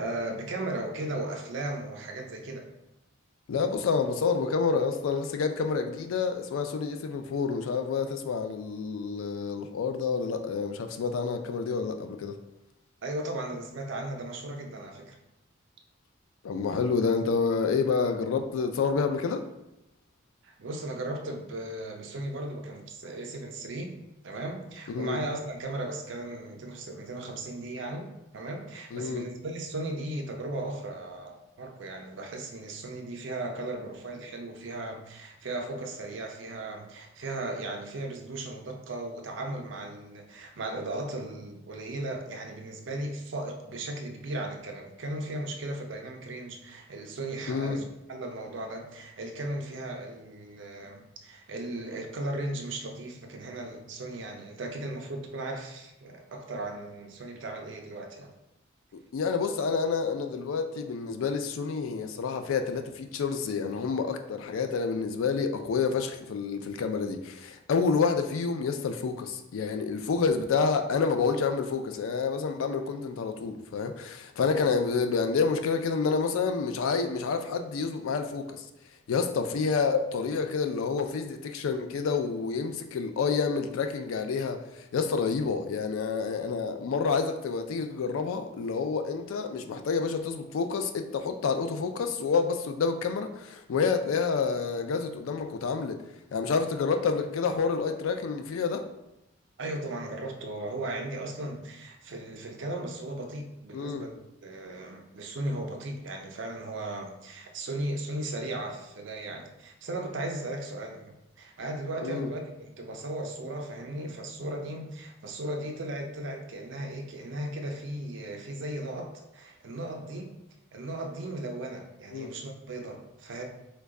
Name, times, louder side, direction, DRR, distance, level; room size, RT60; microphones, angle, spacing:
voice 1, 0.0-2.6 13.0-15.2 20.4-23.9 24.2-47.8 48.1-58.3 99.6-104.1 104.4-120.3 120.7-123.4, right 1 dB, 65° right, 3 dB, 0.5 m, -36 dB
voice 2, 3.5-12.4 16.4-19.4 24.9-25.2 28.9-29.3 47.5-47.9 59.1-78.7 79.1-96.0 96.3-98.8 103.7-104.0 112.0-112.3 122.1-122.3, left 5 dB, 80° left, 6 dB, 0.3 m, -28 dB
3.0 x 2.2 x 3.6 m, 0.90 s
head